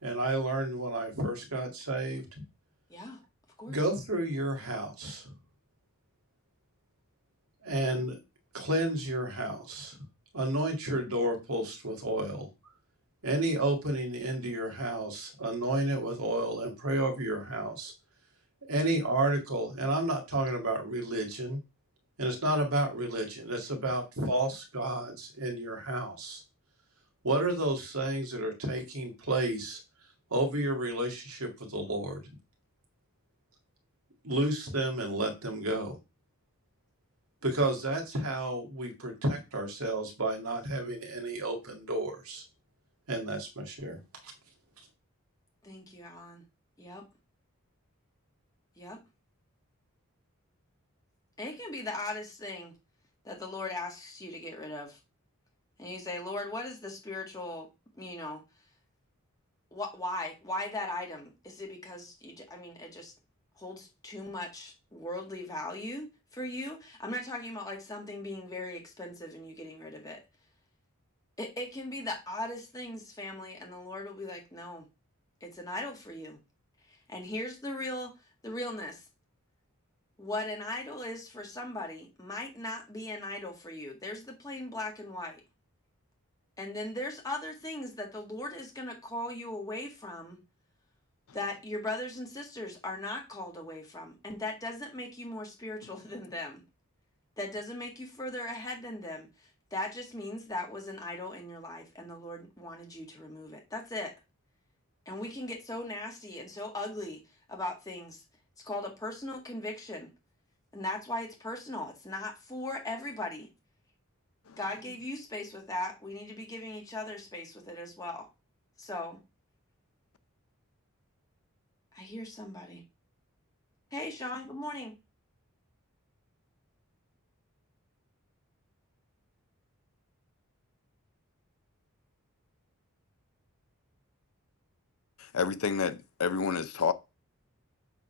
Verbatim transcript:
and I learned when I first got saved. Yeah, of course. Go through your house and cleanse your house. Anoint your doorpost with oil. Any opening into your house, anoint it with oil and pray over your house. Any article, and I'm not talking about religion, and it's not about religion, it's about false gods in your house. What are those things that are taking place over your relationship with the Lord? Loose them and let them go. Because that's how we protect ourselves, by not having any open doors. And that's my share. Thank you, Alan. Yep. Yep. It can be the oddest thing that the Lord asks you to get rid of. And you say, Lord, what is the spiritual, you know, what, why? Why that item? Is it because, you? I mean, it just holds too much worldly value for you? I'm not talking about like something being very expensive and you getting rid of it. It, it can be the oddest things, family, and the Lord will be like, no, it's an idol for you. And here's the real, the realness. What an idol is for somebody might not be an idol for you. There's the plain black and white. And then there's other things that the Lord is going to call you away from that your brothers and sisters are not called away from. And that doesn't make you more spiritual than them. That doesn't make you further ahead than them. That just means that was an idol in your life and the Lord wanted you to remove it. That's it. And we can get so nasty and so ugly about things. It's called a personal conviction. And that's why it's personal. It's not for everybody. God gave you space with that. We need to be giving each other space with it as well. So, I hear somebody. Hey, Sean, good morning. Everything that everyone is taught.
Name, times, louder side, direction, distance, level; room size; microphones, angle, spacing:
voice 1, 0.0-2.4 3.7-5.3 7.6-8.2 8.5-10.0 10.3-12.5 13.2-17.9 18.7-21.6 22.2-26.4 27.2-29.8 30.3-32.2 34.2-36.0 37.4-42.4 43.1-44.0, right 1 dB, 75° right, 2.1 m, -31 dB
voice 2, 45.6-46.4 46.8-47.0 48.8-49.0 51.4-52.7 53.2-55.0 55.8-57.7 57.9-58.4 59.7-63.1 63.6-70.2 71.4-74.8 75.4-76.4 76.9-78.1 78.4-79.0 80.2-85.4 86.6-90.4 91.3-96.6 97.4-104.1 105.1-107.2 107.5-108.2 108.6-110.1 110.7-113.5 114.6-118.3 118.8-119.2 121.9-122.8 123.9-124.9, left 1 dB, 15° left, 2.0 m, -39 dB
voice 3, 135.3-136.9, left 6 dB, 75° left, 0.6 m, -29 dB
7.0 x 3.9 x 5.7 m
head